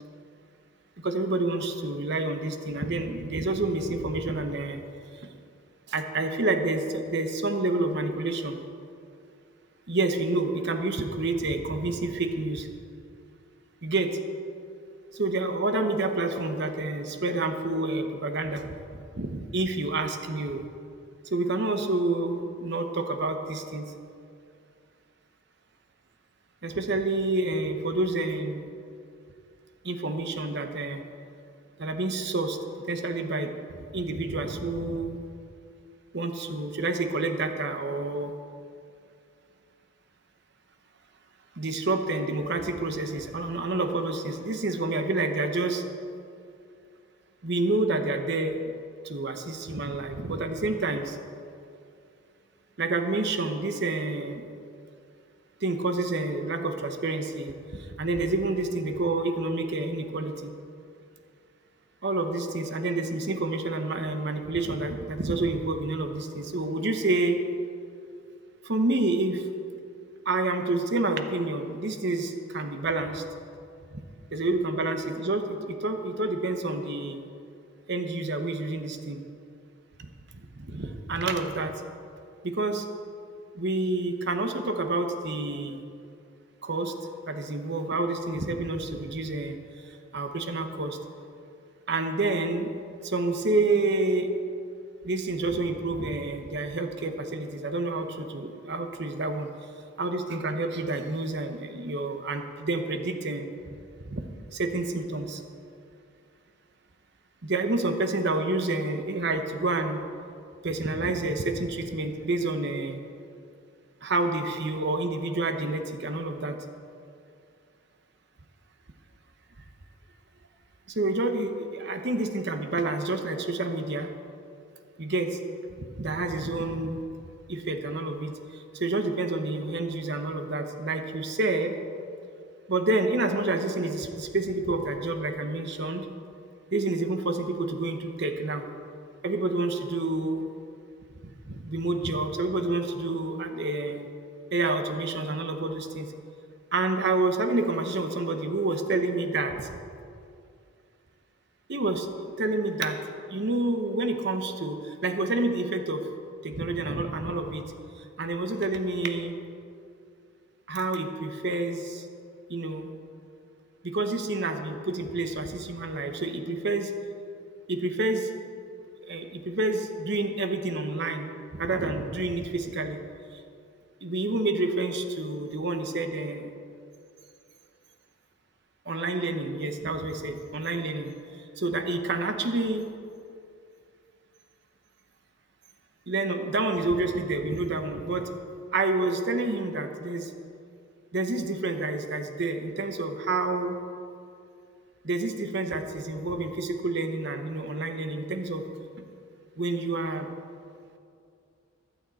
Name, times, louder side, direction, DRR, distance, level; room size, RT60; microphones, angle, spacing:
voice 1, 1.0-4.8 5.9-8.6 9.9-12.7 13.8-14.2 15.1-18.7 19.2-20.7 21.3-23.8 26.6-28.6 29.8-31.0 31.8-32.6 32.9-33.5 33.9-35.2 36.1-38.3 41.6-45.8 47.4-48.6 49.0-51.2 52.8-54.5 55.6-60.5 62.0-67.4 68.7-69.4 70.3-73.2 74.3-77.2 77.9-79.2 80.7-81.7 82.4-82.8 83.6-85.8 86.6-86.9 87.3-89.6 90.1-91.0 91.9-92.7 93.0-94.3 95.0-99.5 100.0-103.5 104.1-104.2 104.5-105.4 107.4-110.0 110.6-113.0 114.0-116.6 121.0-124.1 125.0-125.3 126.0-127.1 127.5-128.3 128.8-131.7 132.7-136.0 136.7-138.6 139.2-140.4 141.5-144.1 144.5-146.1 146.7-149.6 151.7-152.1 152.4-153.0 153.3-156.0 156.4-157.6 158.2-159.3 160.7-162.0 162.5-162.9 163.8-166.9 167.7-168.3 169.1-171.3 171.6-173.0 174.0-176.5 178.9-181.1 181.6-182.8 186.1-188.3 188.7-190.3 191.1-193.7 195.0-198.6 199.6-200.3, right 2 dB, 60° right, 7 dB, 1.0 m, -28 dB
15.0 x 11.0 x 4.2 m, 2.4 s
head